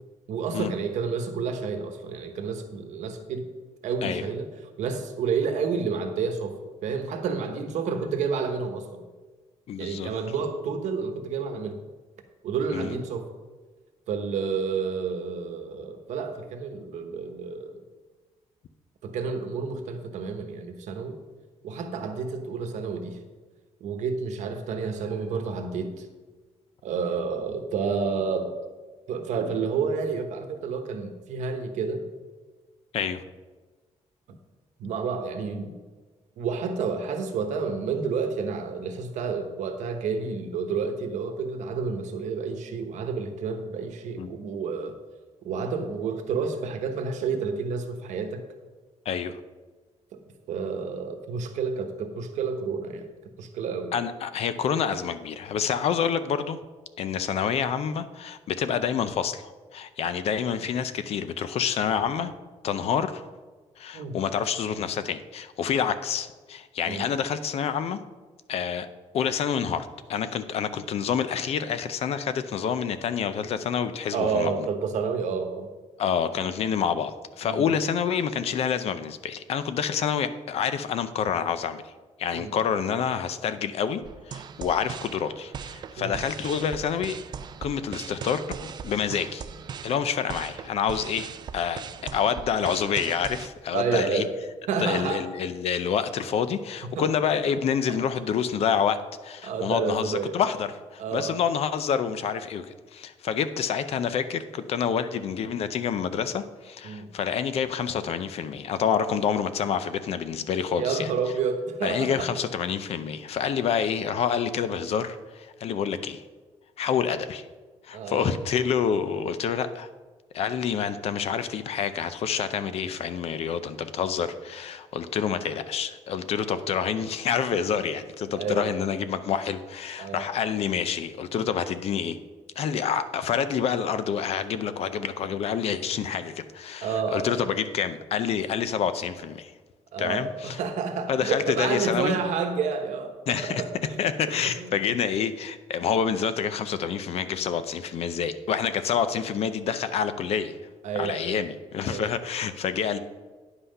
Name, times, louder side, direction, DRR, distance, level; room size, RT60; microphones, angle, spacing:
voice 1, 0.3-3.5 3.8-4.5 4.8-9.0 9.8-11.8 12.4-13.3 14.1-17.7 19.0-21.2 21.6-23.2 23.8-26.1 26.8-28.5 29.1-32.0 34.3-34.4 34.8-35.7 36.4-44.9 45.4-48.4 50.1-50.2 50.5-53.1 53.4-54.0 63.9-64.2 66.9-67.1 74.1-75.7 77.4-77.7 82.3-82.6 86.0-86.2 93.7-94.3 94.7-95.2 96.8-97.1 97.9-98.0 99.4-100.4 101.0-101.4 106.8-107.1 110.8-112.3 117.9-118.3 128.4-128.8 130.0-130.3 136.8-137.3 139.9-145.0 150.8-151.4 151.8-152.1, right 5 dB, 75° right, 6 dB, 1.1 m, -30 dB
voice 2, 9.7-10.1 12.7-13.0 32.9-33.2 44.2-44.3 49.1-49.3 53.9-56.6 57.0-62.3 62.6-63.2 63.8-68.0 68.5-68.9 69.1-74.5 76.0-81.8 82.2-84.0 84.3-87.2 87.6-89.4 89.8-91.8 92.1-94.2 94.8-111.1 111.8-116.2 116.8-117.5 117.8-119.9 120.3-132.2 132.6-139.5 140.0-140.6 141.1-142.2 143.3-143.6 144.0-150.6 151.0-153.0, left 7 dB, 55° left, 12 dB, 0.5 m, -28 dB
sound 1, 84.0-93.5, right 7 dB, 35° right, 0.4 m, -39 dB
9.9 x 5.7 x 5.4 m, 1.3 s
cardioid pair, 175°, 12 cm